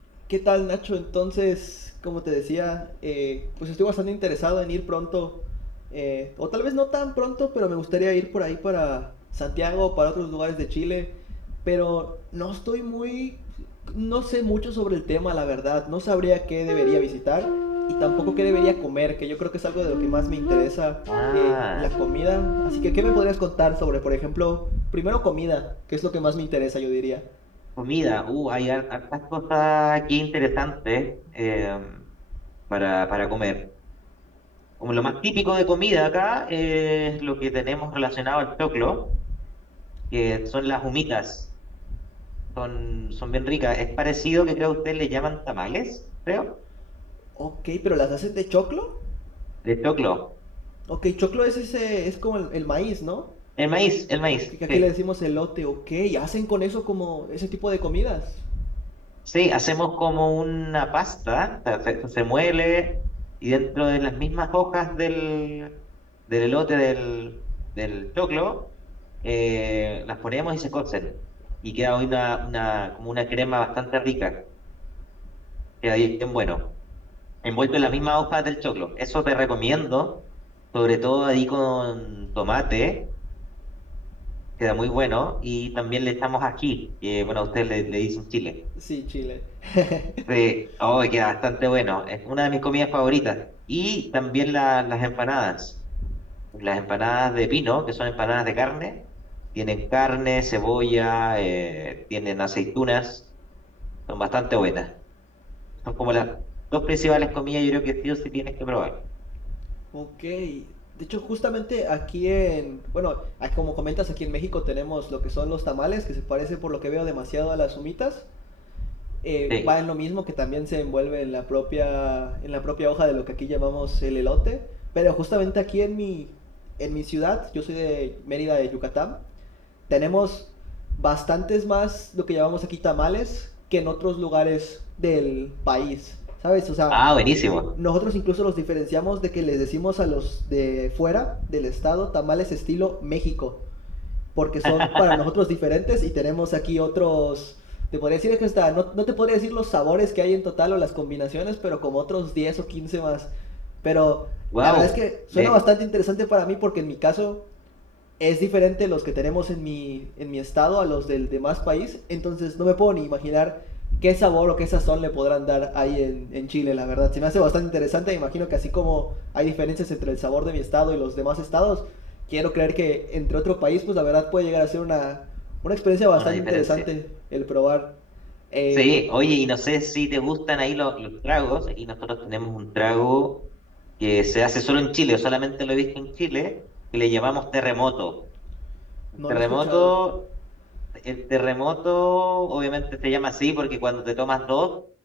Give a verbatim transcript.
¿Qué tal, Nacho? Entonces, como te decía, eh, pues estoy bastante interesado en ir pronto, eh, o tal vez no tan pronto, pero me gustaría ir por ahí para Santiago o para otros lugares de Chile, pero no estoy muy, no sé mucho sobre el tema, la verdad, no sabría qué debería visitar y tampoco qué debería comer, que yo creo que es algo de lo que más me interesa, eh, Ah, la comida, así que ¿qué me podrías contar sobre, por ejemplo, primero comida, que es lo que más me interesa, yo diría? comida. Uh, hay har- hartas cosas aquí interesantes eh, para, para comer. Como lo más típico de comida acá es lo que tenemos relacionado al choclo, que son las humitas. Son, son bien ricas. Es parecido que creo que ustedes le llaman tamales, creo, Ok, pero ¿las haces de choclo? de choclo. Ok, choclo es ese, es como el, el maíz, ¿no? El maíz, el maíz, Que aquí le sí. decimos elote, ok, hacen con eso como ese tipo de comidas. Sí, hacemos como una pasta, o sea, se, se muele y dentro de las mismas hojas del, del elote del, del choclo, eh, las ponemos y se cocen. Y queda una, una, como una crema bastante rica, queda bien bueno. Envuelto en la misma hoja del choclo. Eso te recomiendo, sobre todo ahí con tomate, queda muy bueno. Y también le echamos ají, que bueno, a usted le, le dicen chile. Sí, Chile. Sí, oh, queda bastante bueno. Es una de mis comidas favoritas. Y también la- las empanadas. Las empanadas de pino, que son empanadas de carne. Tienen carne, cebolla, eh, tienen aceitunas. Son bastante buenas. Son como las dos principales comidas, yo creo que sí o sí tienes que probar. Ok. De hecho, justamente aquí en, bueno, ah, como comentas, aquí en México tenemos lo que son los tamales, que se parece por lo que veo demasiado a las humitas. Eh, va Sí, en lo mismo que también se envuelve en la propia, en la propia hoja de lo que aquí llamamos el elote. Pero justamente aquí en mi, en mi ciudad, yo soy de Mérida, de Yucatán, tenemos bastantes más lo que llamamos aquí tamales que en otros lugares del país, ¿sabes? O sea, ah, buenísimo. nosotros incluso los diferenciamos de que les decimos a los de fuera del estado tamales estilo México, porque son para nosotros diferentes y tenemos aquí otros, te podría decir que está, no, no te podría decir los sabores que hay en total o las combinaciones, pero como otros diez o quince más. Pero la verdad es Wow. que suena bastante interesante para mí porque en mi caso es diferente los que tenemos en mi, en mi estado a los del demás país, entonces no me puedo ni imaginar qué sabor o qué sazón le podrán dar ahí en, en Chile, la verdad. Se me hace bastante interesante, me imagino que así como hay diferencias entre el sabor de mi estado y los demás estados, quiero creer que entre otro país, pues la verdad puede llegar a ser una, una experiencia Una bastante diferencia. interesante el probar. Eh, Sí, oye, y no sé si te gustan ahí los, los tragos. Aquí nosotros tenemos un trago que se hace solo en Chile, o solamente lo he visto en Chile, que le llamamos terremoto. El no lo he escuchado. terremoto, el terremoto obviamente se llama así porque cuando te tomas dos,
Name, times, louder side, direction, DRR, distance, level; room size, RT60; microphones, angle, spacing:
voice 1, 0.3-5.3 5.9-9.0 9.4-11.0 11.7-13.3 13.9-17.5 18.0-20.9 21.3-22.5 22.8-25.6 25.9-27.2 47.4-48.9 50.9-53.2 54.3-58.2 88.8-90.1 109.9-110.6 111.1-118.2 119.2-124.6 124.9-126.2 126.8-129.1 129.9-130.4 131.0-133.5 133.7-136.1 136.4-137.0 137.8-143.5 144.4-147.5 147.9-153.2 153.8-154.2 154.6-157.4 158.2-163.5 164.0-169.0 169.3-171.8 172.3-175.2 175.6-177.0 177.3-177.8 178.5-179.0 189.2-189.9, left 2 dB, 35° left, 4 dB, 1.1 m, -23 dB
sound 1, 16.7-19.2 19.7-23.6, left 3 dB, 90° left, 1.2 m, -24 dB
voice 2, 21.1-21.9 27.8-31.1 31.3-32.0 32.7-33.6 34.8-39.0 40.1-41.4 42.6-46.0 46.3-46.4 49.6-50.2 53.6-54.8 59.3-62.9 63.4-65.7 66.3-67.3 67.8-68.5 69.2-71.1 71.6-74.3 75.8-76.6 77.4-80.1 80.7-83.0 84.6-86.8 87.0-88.5 90.3-93.4 93.7-95.7 96.5-98.9 99.5-103.2 104.1-104.9 105.8-106.2 106.7-108.9 119.5-119.6 136.9-137.6 154.5-154.9 155.3-155.5 176.2-176.6 178.7-181.9 182.2-183.3 184.0-186.5 186.9-188.1 189.3-190.1 191.0-194.7, left 1 dB, 5° left, 3 dB, 3.1 m, -23 dB
23.0 x 16.5 x 2.3 m, 0.35 s
head